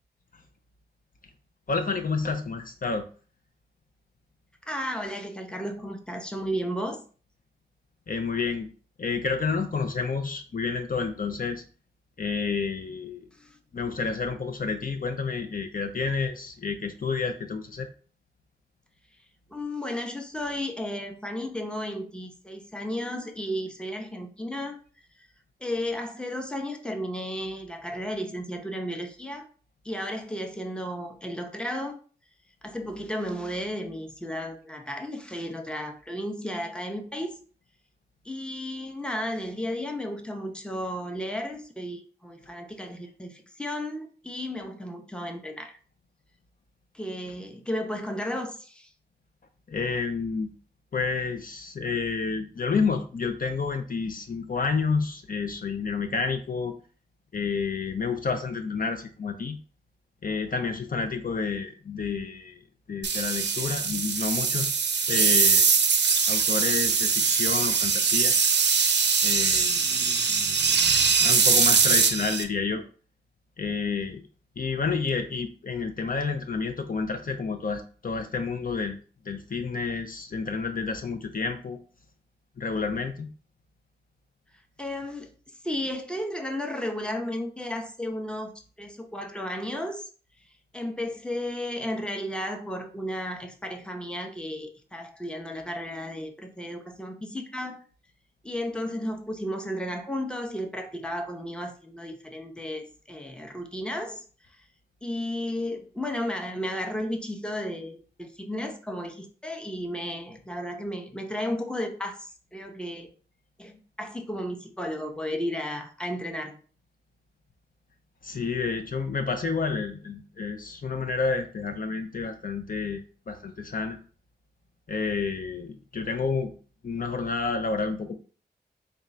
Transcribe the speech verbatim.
Hola Fanny, ¿cómo estás? ¿Cómo has estado? Ah, hola, ¿qué tal, Carlos? ¿Cómo estás? Yo muy bien, ¿vos? Eh, muy bien. Eh, creo que no nos conocemos muy bien en todo, entonces eh, me gustaría saber un poco sobre ti. Cuéntame eh, qué edad tienes, eh, qué estudias, qué te gusta hacer. Mm, Bueno, yo soy eh, Fanny, tengo veintiséis años y soy de Argentina. Eh, hace dos años terminé la carrera de licenciatura en biología y ahora estoy haciendo el doctorado. Hace poquito me mudé de mi ciudad natal, estoy en otra provincia de acá de mi país. Y nada, en el día a día me gusta mucho leer, soy muy fanática de los libros de ficción y me gusta mucho entrenar. ¿Qué, qué me puedes contar de vos? Eh, pues eh, yo lo mismo, yo tengo veinticinco años, eh, soy ingeniero mecánico, eh, me gusta bastante entrenar así como a ti. Eh, también soy fanático de, de- de- de la lectura, no muchos eh, autores de ficción o fantasía, eh, un poco más tradicional diría yo. Eh, y bueno, y, y en el tema del entrenamiento, ¿cómo entraste como todo, todo este mundo del, del fitness? ¿Entrenas desde hace mucho tiempo, regularmente? Em, sí, estoy entrenando regularmente hace unos tres o cuatro años. Empecé en realidad por una expareja mía que estaba estudiando la carrera de profe de educación física y entonces nos pusimos a entrenar juntos y él practicaba conmigo haciendo diferentes eh, rutinas. Y bueno, me, me agarró el bichito de, del fitness, como dijiste, y me, la verdad que me, me trae un poco de paz. Creo que es casi como mi psicólogo poder ir a, a entrenar. Sí, de hecho me pasa igual, el- el- es una manera de despejar la mente bastante, bastante sana. Eh, yo tengo una jornada laboral un poco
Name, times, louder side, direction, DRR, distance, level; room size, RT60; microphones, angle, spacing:
voice 1, 1.7-3.1 8.1-8.7 9.0-11.6 12.2-13.2 13.7-17.9 49.7-50.6 50.9-56.7 57.3-59.6 60.2-62.6 62.9-64.7 65.1-65.7 66.3-68.3 69.2-69.8 71.2-72.8 73.6-74.2 74.6-79.0 79.2-81.8 82.6-83.3 118.2-124.0 124.9-126.5 126.8-128.2, left 4 dB, 55° left, 6 dB, 0.5 m, -29 dB
voice 2, 4.7-7.0 13.3-13.6 19.5-24.8 25.2-25.3 25.6-29.4 29.8-32.0 32.6-37.4 38.2-45.8 46.9-48.9 84.8-85.3 85.6-88.5 88.8-90.1 90.7-97.8 98.4-104.2 104.6-104.7 105.0-113.1 113.6-116.6, equal, 5° left, 4 dB, 0.6 m, -33 dB
sound 1, 63.0-72.4, right 5 dB, 90° right, 0.5 m, -22 dB
3.7 x 2.3 x 4.2 m, 0.40 s
wide cardioid pair, 55°, 18 cm